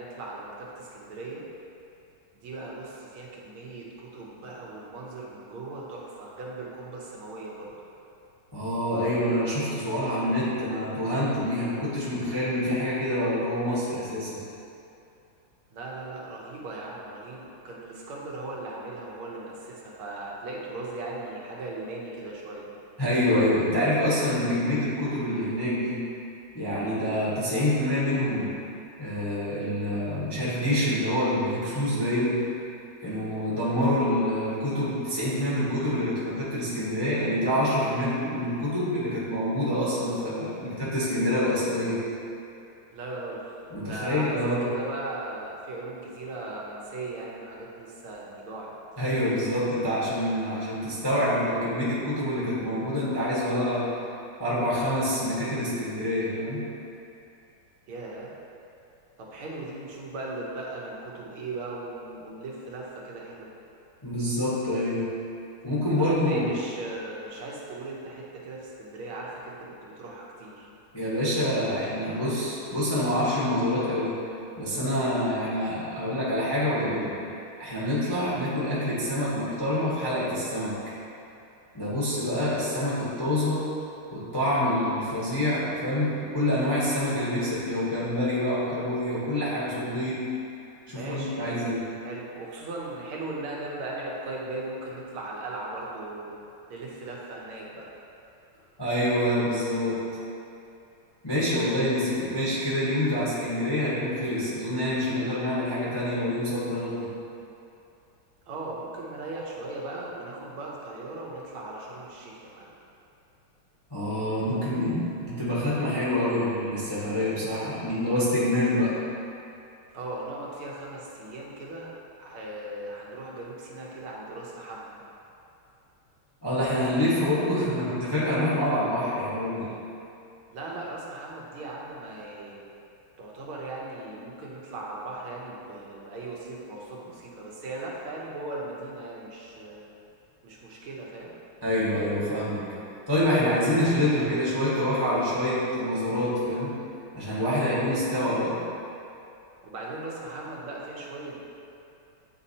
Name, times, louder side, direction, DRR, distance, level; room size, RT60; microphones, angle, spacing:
voice 1, 0.0-1.4 2.4-7.7 15.7-22.7 42.9-43.5 43.8-48.7 57.9-58.3 59.2-63.5 66.0-70.7 90.7-91.7 92.0-96.3 96.7-97.9 108.5-112.7 119.9-121.9 122.2-125.0 130.5-132.6 133.2-139.8 140.4-141.3 149.6-151.3, right 2 dB, 80° right, -4 dB, 1.7 m, -38 dB
voice 2, 8.5-14.4 23.0-26.0 26.5-28.5 29.0-32.4 33.0-42.0 43.7-44.7 49.0-53.9 54.4-56.6 64.0-65.1 65.6-66.5 70.9-74.1 74.6-77.1 77.6-80.8 81.7-83.6 84.1-90.2 90.9-91.8 98.8-100.0 101.2-107.1 113.9-118.9 126.4-129.7 141.6-142.6 143.1-146.7 147.1-148.6, left 1 dB, 20° left, -9 dB, 0.7 m, -26 dB
9.0 x 4.1 x 2.7 m, 2.7 s
omnidirectional pair, 2.4 m